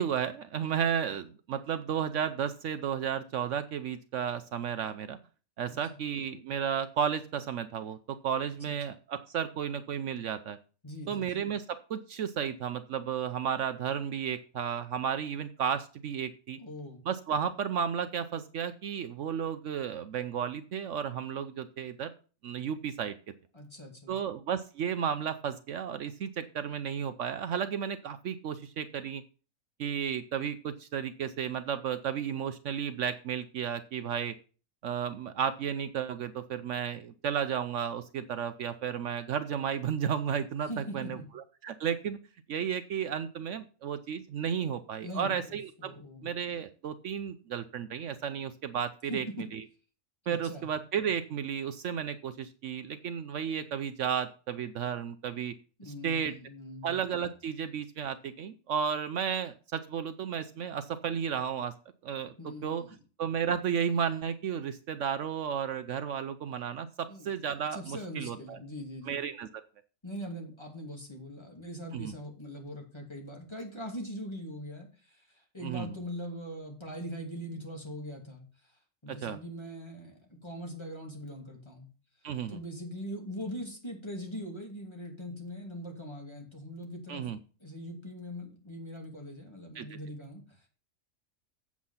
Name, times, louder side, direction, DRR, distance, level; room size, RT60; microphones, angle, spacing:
voice 1, 0.0-5.2 5.6-10.6 11.1-16.6 17.0-22.1 22.4-23.1 24.1-29.2 29.8-34.3 34.8-42.2 42.5-45.9 46.2-49.6 50.3-55.5 55.8-56.3 56.8-61.7 62.0-62.8 63.2-68.6 69.1-69.6 71.9-72.1 75.6-76.0 79.1-79.4 82.2-82.6 87.1-87.4 89.7-90.0, right 8 dB, 70° right, 10 dB, 1.0 m, -33 dB
voice 2, 5.7-6.0 8.7-8.8 10.8-11.3 16.6-17.0 23.5-24.2 40.7-41.3 45.0-46.3 49.1-49.5 50.3-50.7 55.8-57.0 62.4-63.0 67.1-67.3 67.7-69.2 70.0-78.5 79.0-81.9 82.5-90.4, equal, 20° left, 0 dB, 2.7 m, -41 dB
8.5 x 7.2 x 5.6 m, 0.36 s
omnidirectional pair, 1.4 m